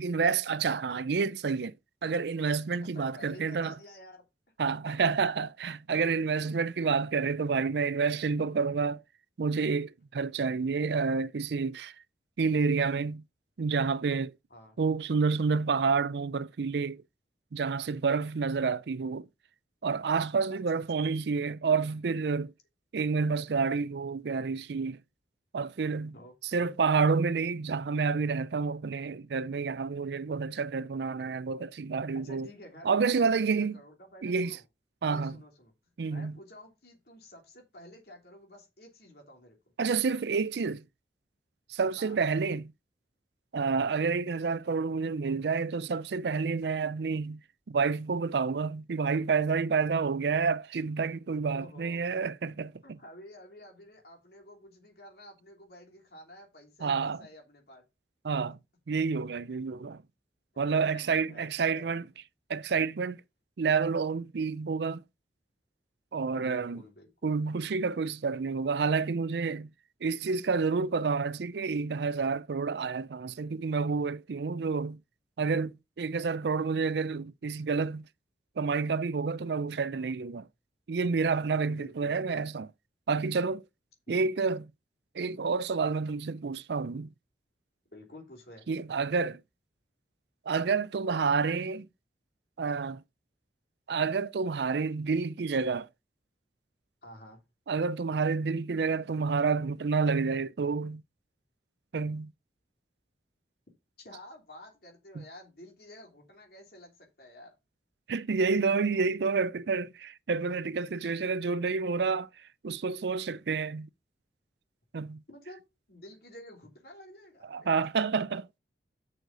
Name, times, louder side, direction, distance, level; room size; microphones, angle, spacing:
voice 1, 0.0-1.7 2.0-3.7 4.6-9.0 9.4-11.9 12.4-13.2 13.6-14.3 14.8-17.0 17.5-19.2 19.8-22.5 22.9-25.0 25.5-26.1 26.5-32.5 32.8-33.8 34.2-34.6 35.0-35.4 36.0-36.4 39.8-40.8 41.7-42.7 43.5-47.4 47.7-53.0 56.8-57.3 58.2-58.6 58.9-60.0 60.6-62.0 62.5-63.2 63.6-65.0 66.1-66.8 67.2-69.7 70.0-75.0 75.4-78.0 78.6-80.5 80.9-82.7 83.1-83.6 84.1-84.6 85.1-87.1 88.7-89.4 90.5-91.9 92.6-93.0 93.9-95.9 97.7-101.0 101.9-102.3 105.2-105.3 108.1-112.3 112.6-113.9 114.9-115.2 117.5-118.5, right 5 dB, 70° right, 0.4 m, -29 dB
voice 2, 2.8-4.2 4.7-4.9 14.5-14.8 20.5-21.1 26.1-26.8 32.1-34.6 35.0-35.7 36.0-39.6 42.0-42.2 51.5-52.1 52.8-57.8 58.4-58.5 60.9-62.0 66.4-67.1 81.7-82.2 84.1-84.5 87.9-88.7 97.0-97.4 104.0-107.5 115.3-115.6 115.9-117.8, left 1 dB, 60° left, 3.3 m, -51 dB
6.5 x 6.4 x 5.2 m
head